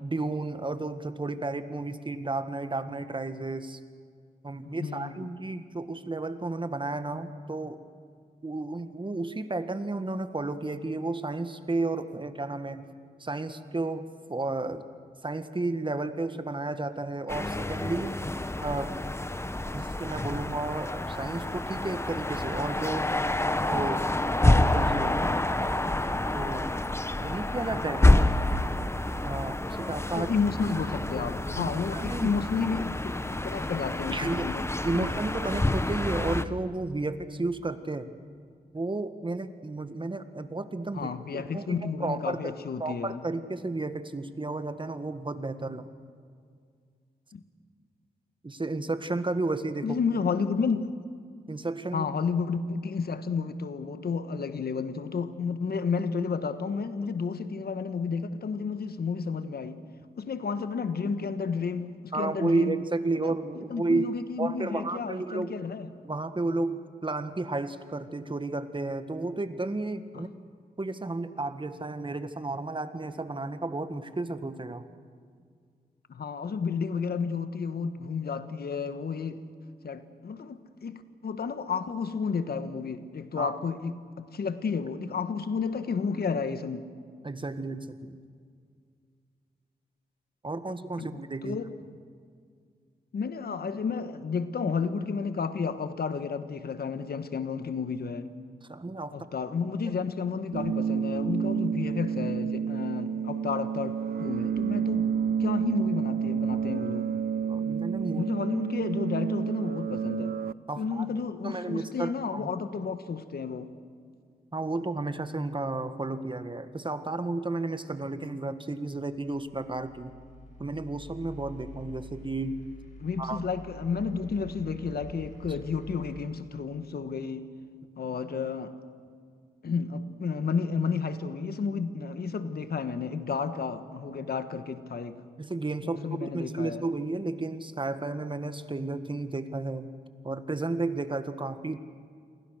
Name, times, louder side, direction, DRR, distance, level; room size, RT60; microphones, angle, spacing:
voice 1, 0.0-3.8 4.4-7.8 8.4-12.9 13.2-14.8 15.2-18.2 18.6-18.9 19.7-23.1 23.7-24.1 24.4-25.2 26.0-26.7 27.2-28.1 29.2-30.3 31.6-32.4 34.1-34.5 34.8-38.1 38.7-42.5 42.8-45.9 48.4-50.0 51.5-52.0 62.1-65.5 66.0-70.3 70.8-74.9 83.4-83.5 87.2-88.2 90.4-91.6 98.7-99.2 107.5-108.3 110.7-111.1 111.4-112.5 114.5-120.2 120.6-122.6 123.2-123.4 135.4-139.9 140.2-141.8, right 2 dB, 30° right, 10 dB, 1.7 m, -32 dB
voice 2, 4.6-5.3 30.1-34.7 34.9-35.1 40.9-43.2 47.3-47.4 49.8-50.9 51.9-59.8 60.2-62.8 63.2-65.9 76.1-79.4 79.8-86.9 91.0-91.7 93.1-98.3 99.1-105.1 105.4-107.1 108.1-110.4 110.8-113.7 123.0-127.5 128.0-128.7 129.6-135.2 135.8-136.8, left 5 dB, 70° left, 10 dB, 1.4 m, -31 dB
sound 1, 17.3-36.4, left 2 dB, 15° left, 1.1 m, -28 dB
sound 2, 100.5-110.5, right 7 dB, 65° right, 0.5 m, -29 dB
sound 3, 119.1-126.1, left 1 dB, 50° left, 6.6 m, -47 dB
28.5 x 23.0 x 6.5 m, 2.1 s
cardioid pair, 55°, 17 cm